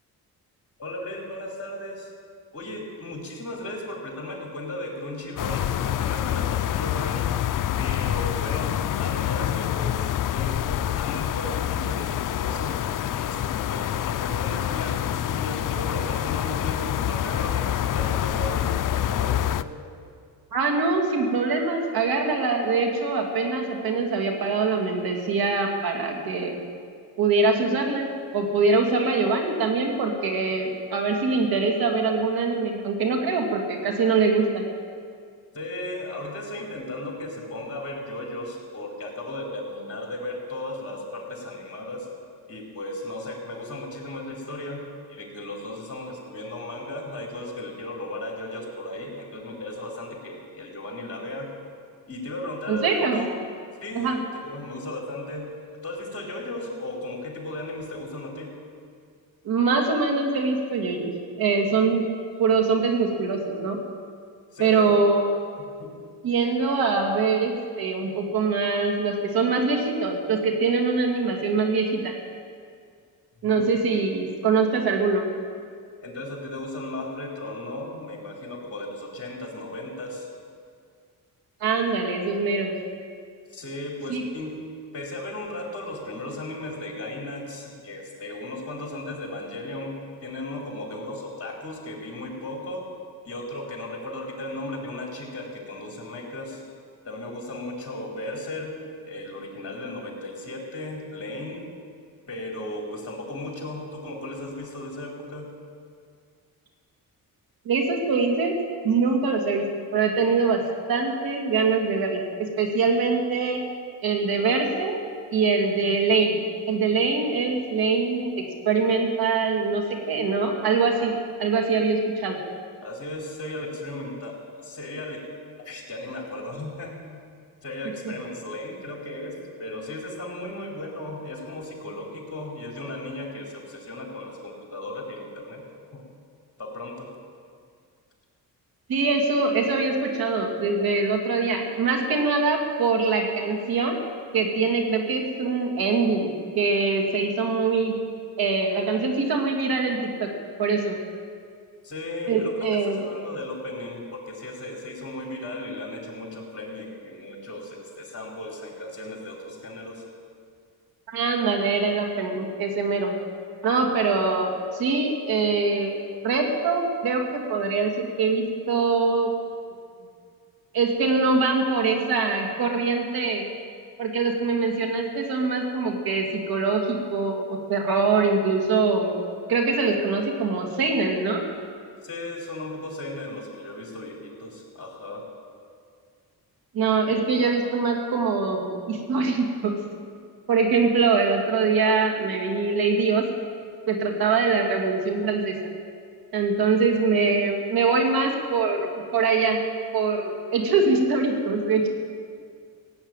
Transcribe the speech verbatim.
Hola, Bren, buenas tardes. Oye, muchísimas gracias por prestarme tu cuenta de Crunchyroll. La semana pasada, pero bueno, la verdad es que pues ando muchísimas cosas y apenas voy a conseguir tiempo para ver una Ah, no, sin problemas, agárrala. De hecho, apenas, apenas había pagado la membresía para que pudieras usarla. O pudiera usarla Giovanni también, porque a ver si le interesa ver algún anime. Aunque no creo, porque casi no le gusta. Eh, ahorita estoy intentando que se ponga a ver JoJo's porque acabo de terminar de ver todas las partes animadas y pues no sé, me gusta muchísimo esta historia y de que los dos estamos escribiendo manga, hay cosas que le quiero robar a JoJo's por ahí, entonces me interesa bastante que, que el Giovanni la vea. Y te iba a preguntar, ¿En serio? ¿tú? Sí, Ajá. me gusta bastante. ¿Tú has visto JoJo's o como qué tipo de animes te gustan a ti? Más o menos he visto yoyos. Eh, son puros hombres musculosos, ¿no? Sí. Pero tiendo a ver este, un poco más los que son más viejitos, los que tienen una animación más viejita. No sé si conozcas alguno. Entonces a ti te gustan más retro, ¿no? Me imagino como de los ochentas, noventas. Ándale, esos meros. Sí, pues Sí. empecé a ver un rato los primeros animes de Gainax, este, unos cuantos antes de Evangelion. Tienen uno como de unos otakus que vi muy poco y otro que no recuerdo ahorita el nombre de una chica que conduce mechas. También me gusta mucho Berserk, el original del noventa y siete, Lane, pero pues tampoco mucho. ¿Tú como cuáles has visto de esa época? De esos que dices, nunca los he visto, pero he tenido bastantes ganas de verlos, especialmente el de Verse y el de Lane. El de Lane es Lane Experimental, no sé qué, ¿no? Algo así, algo así había escuchado. Así es, Serial Experimental. Serial. Ay, ya ni me acuerdo. Serial Experiments Lane, creo que es. Pero sí, ese está muy, muy bueno. Es como psicológico y es de una niña que se obsesiona con las computadoras y el internet. Pa' pronto. Sí, eso, eso había escuchado desde el otro día. Más que nada por la canción que tiene, creo que es un ending, que se hizo muy, eh, la canción se hizo muy viral en TikTok, por eso. Sí, creo que estás Este, hablando del opening, porque sí, se, se hizo muy viral y le han hecho mucho remake y muchos este, samples en canciones de otros géneros. ándale, era el opening, ese mero. No, pero sí, eh, retro, creo que podría decir que he visto, es que no van por esa corriente, porque los que me mencionaste son más como que psicológico o terror, incluso creo que se les conoce como seinen, ¿no? Sí, son un poco seinen los que yo he visto viejitos. Ajá. No, es que yo he visto más como históricos. Por ejemplo, el otro día me vi Lady Oscar, que trataba de la Revolución Francesa. Entonces me, me voy más por, por allá, por hechos históricos, de hecho.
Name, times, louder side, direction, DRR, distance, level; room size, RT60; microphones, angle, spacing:
voice 1, 0.8-2.1 2.5-7.3 7.7-12.9 13.1-19.6 35.5-42.1 42.5-51.5 52.1-53.4 53.8-55.5 55.8-58.5 64.5-64.9 65.8-65.9 73.4-73.7 76.0-80.3 83.5-84.6 84.9-92.9 93.2-96.6 97.0-98.7 99.0-101.6 102.3-105.5 122.8-124.4 124.6-125.2 125.6-127.0 127.6-135.6 135.9-136.0 136.6-137.1 151.8-152.7 153.0-160.0 182.0-185.2, left 1 dB, 40° left, -2 dB, 4.5 m, -35 dB
sound 1, 5.4-19.6, left 11 dB, 60° left, 0.5 m, -26 dB
voice 2, 20.5-26.5 27.2-28.1 28.3-34.6 52.7-53.2 53.9-54.2 59.4-62.1 62.4-63.8 64.6-65.2 66.2-72.1 73.4-75.2 81.6-82.7 84.1-84.2 107.7-108.5 108.8-109.7 109.9-110.6 110.9-113.6 114.0-115.0 115.3-116.4 116.7-121.1 121.4-122.4 138.9-144.0 144.3-148.0 148.4-150.3 150.6-151.0 152.3-153.0 161.1-163.1 163.6-166.0 166.2-169.3 170.7-173.5 174.0-179.1 179.5-181.4 186.7-189.8 190.5-193.2 193.9-195.7 196.3-199.6 199.9-201.9, right 4 dB, 75° right, 2 dB, 2.4 m, -23 dB
16.0 x 9.1 x 9.1 m, 2.2 s
cardioid pair, 95°, 36 cm